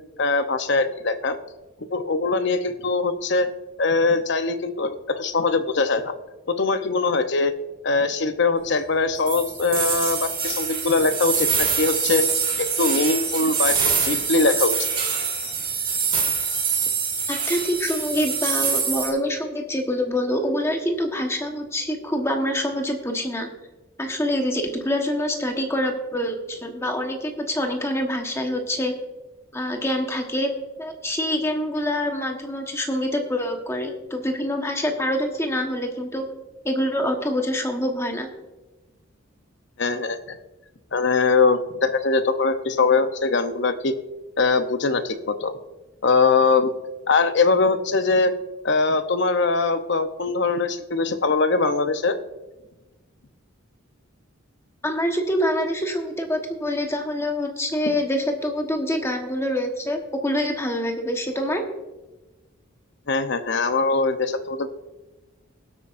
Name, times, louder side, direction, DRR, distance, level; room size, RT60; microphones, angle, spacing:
voice 1, 0.2-1.4 1.9-3.5 3.8-6.1 6.5-7.5 7.8-12.3 12.6-13.8 14.0-14.9 15.4-15.6 39.8-40.4 40.9-43.9 44.4-45.5 46.0-46.7 47.1-48.3 48.6-52.2 63.1-64.7, left 3 dB, 55° left, 9 dB, 0.8 m, -22 dB
sound 1, 9.3-19.1, right 6 dB, 25° right, 2.2 m, -24 dB
voice 2, 17.3-23.5 24.0-28.9 29.5-30.5 30.8-36.2 36.6-38.3 54.8-61.6, left 1 dB, 15° left, 3 dB, 1.2 m, -25 dB
20.5 x 8.3 x 2.6 m, 1.1 s
head